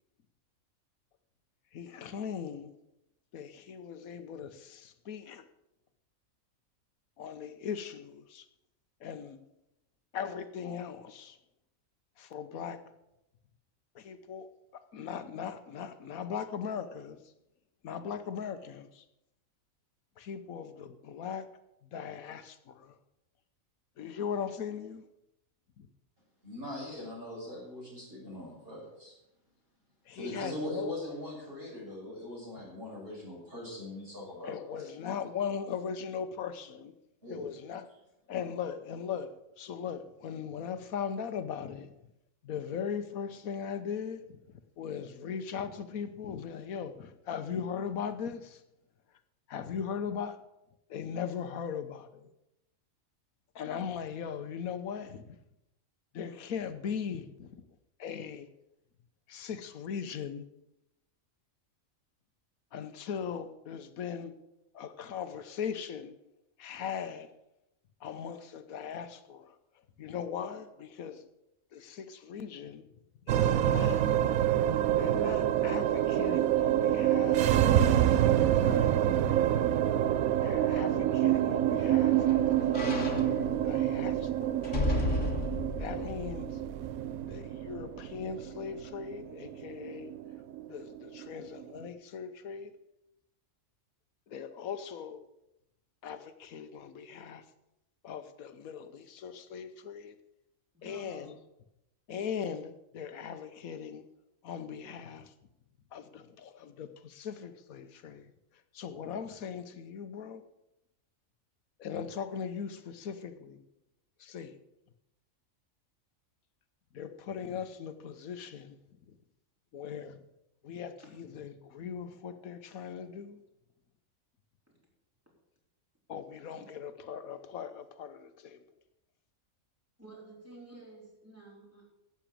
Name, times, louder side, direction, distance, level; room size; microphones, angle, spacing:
voice 1, 1.7-2.7 3.3-5.4 7.2-8.4 9.0-9.4 10.1-11.4 12.2-12.8 13.9-14.5 14.7-17.2 17.8-19.0 20.2-21.5 21.8-23.0 24.0-25.0 25.8-25.9 30.1-30.9 34.4-36.9 37.3-37.8 38.3-41.9 42.4-48.6 49.5-50.4 50.9-52.3 53.5-55.4 56.1-57.6 58.0-58.5 59.3-60.5 62.7-64.3 64.7-66.1 66.6-67.3 68.0-69.6 70.0-71.2 71.7-72.8 73.3-74.0 75.0-79.1 80.4-83.2 83.6-84.7 85.8-86.6 87.3-90.1 90.7-92.7 94.3-95.2 96.0-97.4 98.0-100.2 100.8-101.3 102.1-104.1 104.4-105.3 105.9-108.3 108.7-110.4 111.8-113.6 114.2-114.5 116.9-118.8 119.1-119.2 119.7-120.2 120.6-123.4 126.1-128.6, left 7 dB, 85° left, 1.4 m, -39 dB
voice 2, 26.4-29.1 30.1-34.9 37.2-37.5, left 1 dB, 45° right, 7.0 m, -41 dB
sound 1, 73.3-91.8, right 11 dB, 85° right, 1.1 m, -27 dB
sound 2, 81.1-87.3 87.8-87.9, left 2 dB, 60° left, 1.7 m, -35 dB
voice 3, 100.7-101.4 124.7-124.8 130.0-131.9, right 2 dB, 10° right, 4.1 m, -51 dB
12.0 x 8.2 x 7.4 m
omnidirectional pair, 1.4 m